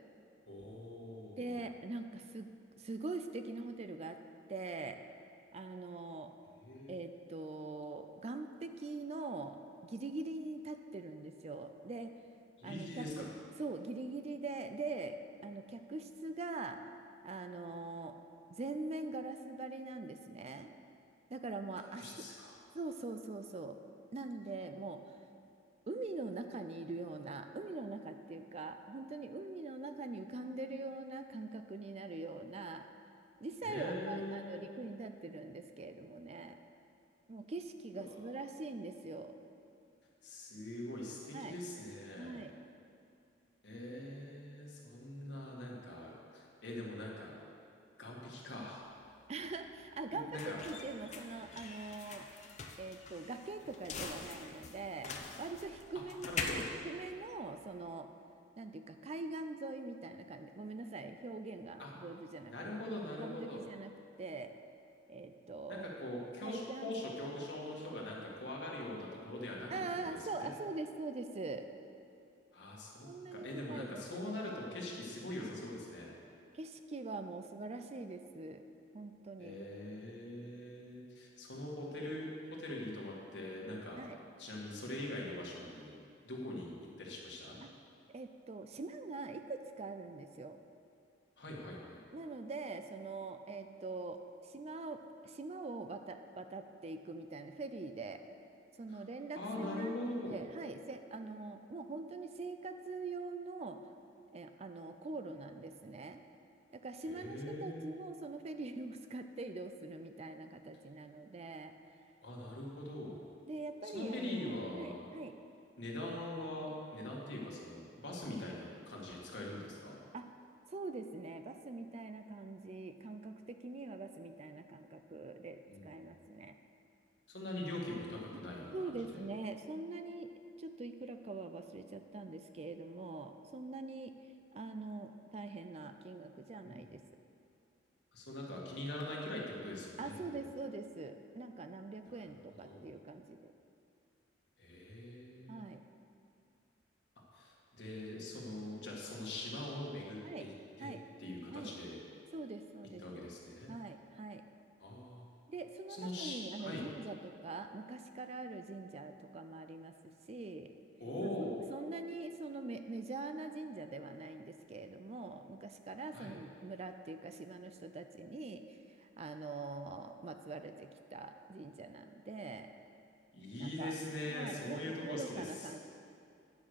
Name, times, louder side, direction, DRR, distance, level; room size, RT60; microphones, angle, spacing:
voice 1, 0.5-1.6 6.6-6.9 12.6-13.3 21.8-22.5 33.6-34.6 37.9-38.2 40.2-42.4 43.6-47.3 48.0-48.8 50.1-50.6 56.3-56.6 61.8-61.9 62.5-63.6 65.7-69.7 70.1-70.5 72.5-76.1 79.4-84.1 84.4-86.0 86.2-87.6 91.4-92.0 98.9-99.0 99.3-100.4 107.0-107.9 112.2-113.2 113.8-115.1 115.8-119.9 125.7-126.0 127.3-129.2 136.6-136.8 138.1-140.4 142.0-142.1 142.5-142.9 144.6-145.6 147.3-150.5 150.8-150.9 151.2-152.0 153.0-153.7 154.8-155.2 155.9-156.9 161.0-161.6 166.1-166.4 173.3-175.7, left 1 dB, 70° left, -3 dB, 1.8 m, -43 dB
voice 2, 1.4-2.5 2.8-4.2 4.5-5.0 5.5-6.3 6.9-12.1 12.6-13.3 13.6-16.8 17.2-18.2 18.5-20.7 21.3-22.3 22.7-23.8 24.1-25.1 25.9-32.9 33.4-36.6 37.3-39.3 41.3-41.5 42.2-42.5 49.3-52.3 52.8-56.4 56.8-58.1 58.6-62.7 63.2-63.9 64.2-64.5 65.1-65.9 66.4-66.9 69.7-71.7 73.0-74.7 76.5-78.6 78.9-79.6 84.0-84.2 87.6-87.7 88.1-90.6 92.1-98.2 98.8-100.0 100.3-103.8 104.3-106.2 106.7-111.7 113.5-115.3 120.1-120.3 120.7-126.5 128.7-130.3 130.6-134.1 134.5-137.0 140.0-143.5 145.5-145.8 150.2-150.5 150.8-151.0 151.5-151.7 152.3-153.3 153.7-154.4 155.5-160.7 161.2-172.7 173.6-173.9 174.3-175.8, right 3 dB, 35° right, 8 dB, 0.4 m, -43 dB
sound 1, 48.8-57.9, left 4 dB, 40° left, 0.7 m, -45 dB
9.6 x 5.8 x 6.5 m, 2.5 s
head